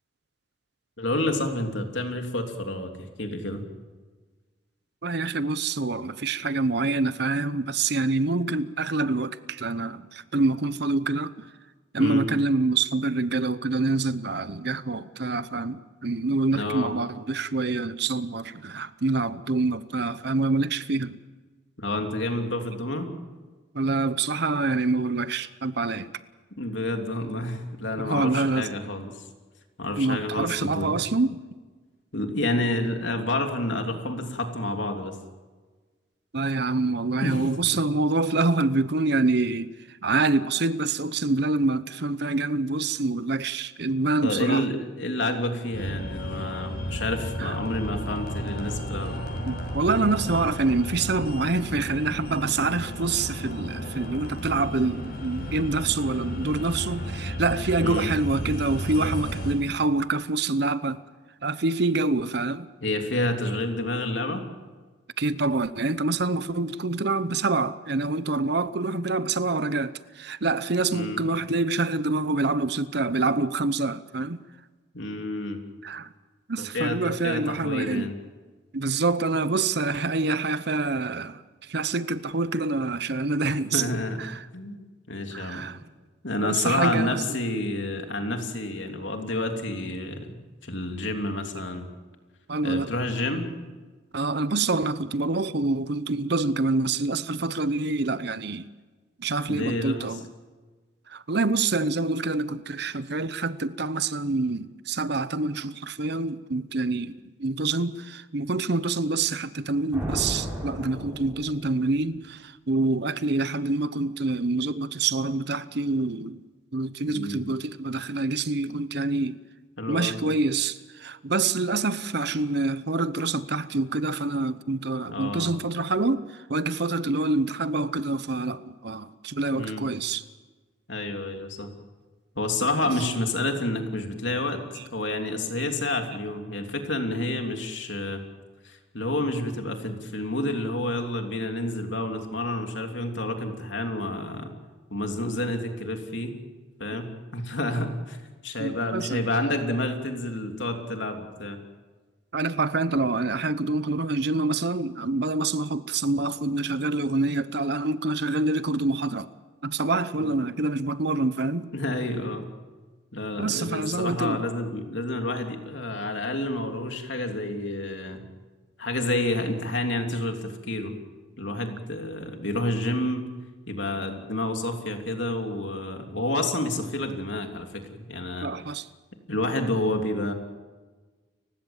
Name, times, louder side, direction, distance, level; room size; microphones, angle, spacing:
voice 1, 1.0-2.9 3.2-3.6 12.0-12.2 16.5-16.9 21.8-23.1 26.6-29.2 29.8-31.0 32.1-35.2 37.2-37.5 44.2-49.2 57.8-58.1 62.8-64.5 70.9-71.2 74.9-75.6 76.6-78.1 83.7-84.2 84.5-85.7 86.2-90.4 90.6-91.9 92.6-93.4 99.5-100.1 117.1-117.4 119.8-120.1 125.1-125.5 129.5-129.8 130.9-131.7 132.3-134.6 134.9-138.2 138.6-144.5 144.9-146.3 146.8-148.2 148.4-151.6 160.2-160.4 161.7-162.4 163.1-168.2 168.8-170.9 171.4-173.3 173.7-178.5 179.3-180.3, left 1 dB, 75° left, 3.1 m, -29 dB
voice 2, 5.0-11.5 11.9-21.2 23.7-26.1 28.0-28.7 30.0-31.4 36.3-44.6 47.4-47.6 49.5-61.0 61.4-62.7 65.2-74.4 75.8-76.1 76.5-78.1 78.7-83.8 84.2-84.5 85.3-85.8 86.4-87.2 92.5-92.9 94.1-98.7 99.2-100.3 101.1-116.4 116.7-119.4 119.9-130.2 132.8-132.9 134.7-134.8 148.6-149.3 152.3-159.3 159.6-161.7 163.4-164.4 178.4-178.9, right 3 dB, 60° right, 0.9 m, -26 dB
sound 1, 45.7-59.5, equal, 55° left, 6.5 m, -33 dB
Thunder, 109.9-112.1, equal, 10° right, 5.6 m, -34 dB
30.0 x 16.0 x 7.3 m
head